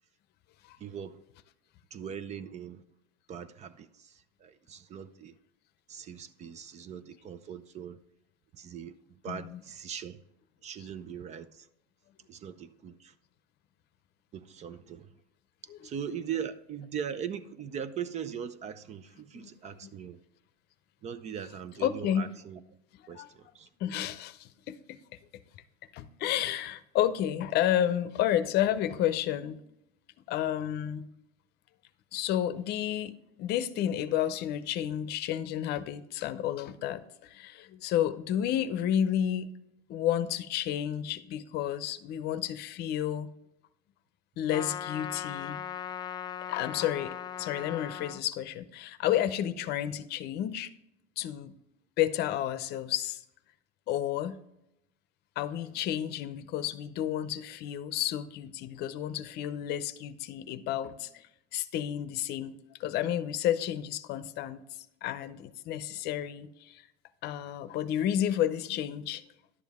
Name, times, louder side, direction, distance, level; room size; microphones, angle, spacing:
voice 1, 0.8-1.2 1.9-2.8 3.3-5.3 5.9-8.0 8.5-10.2 10.6-11.7 12.3-13.1 14.3-15.2 15.8-20.2 21.0-22.6 23.1-23.7 38.3-38.4, right 8 dB, 35° right, 0.5 m, -40 dB
voice 2, 9.3-9.6 15.7-15.8 19.3-19.5 21.8-22.3 23.1-23.3 23.8-25.0 25.9-29.6 30.3-31.1 32.1-39.5 39.9-43.3 44.4-45.6 46.5-50.7 51.2-51.5 52.0-53.2 53.9-54.4 55.4-61.3 61.5-64.6 65.0-66.9 67.2-69.2, left 11 dB, 50° left, 0.7 m, -31 dB
Trumpet, 44.5-48.2, left 9 dB, 20° left, 0.3 m, -38 dB
11.0 x 7.4 x 3.6 m
cardioid pair, 135°, 21 cm